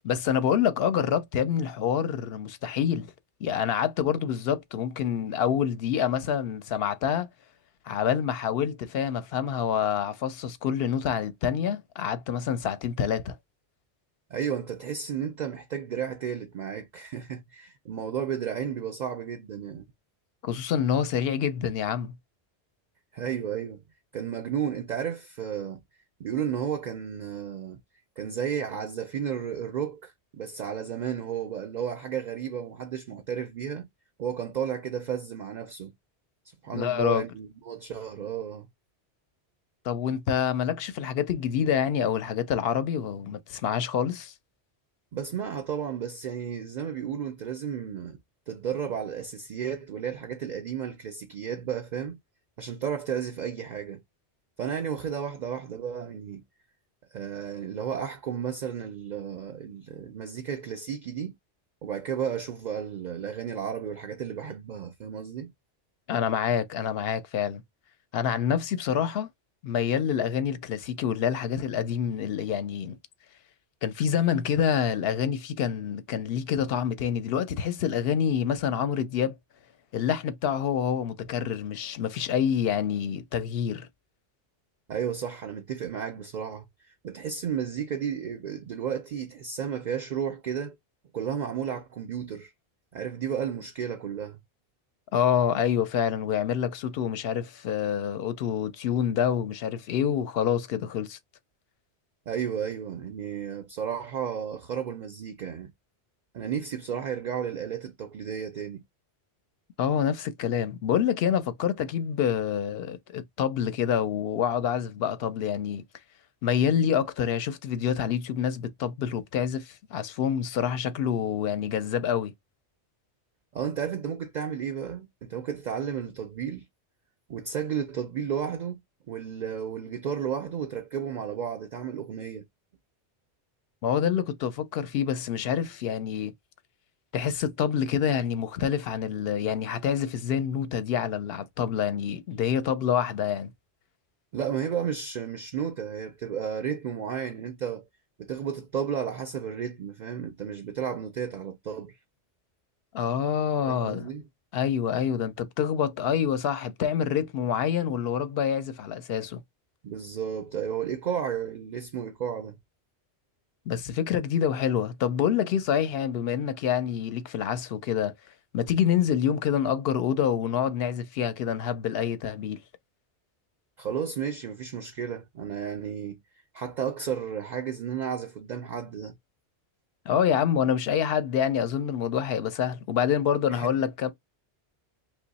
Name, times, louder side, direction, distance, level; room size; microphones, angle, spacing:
voice 1, 0.0-3.1 3.4-7.3 7.9-13.4 20.4-22.1 36.7-37.2 39.9-44.3 66.1-67.6 68.1-69.3 69.6-73.0 73.8-79.4 79.9-83.9 95.1-101.2 109.8-115.8 116.4-122.3 133.8-136.3 137.1-143.5 152.9-154.1 154.5-159.4 163.7-168.1 168.5-172.6 180.1-184.1, left 8 dB, 65° left, 0.7 m, -27 dB
voice 2, 14.3-19.8 23.1-23.8 24.1-25.8 26.2-27.8 28.2-33.9 34.2-35.9 36.6-38.7 45.1-48.2 48.5-52.2 52.6-54.0 54.6-56.4 57.1-61.3 61.8-65.5 84.9-90.8 91.1-92.5 92.9-94.4 102.3-105.7 106.3-108.8 123.5-126.6 127.3-128.8 129.1-132.4 144.3-147.8 148.2-152.0 153.7-154.3 159.8-162.6 173.8-176.2 176.5-179.1 183.5-183.7, right 8 dB, 55° right, 0.5 m, -33 dB
3.0 x 2.1 x 4.0 m
omnidirectional pair, 1.1 m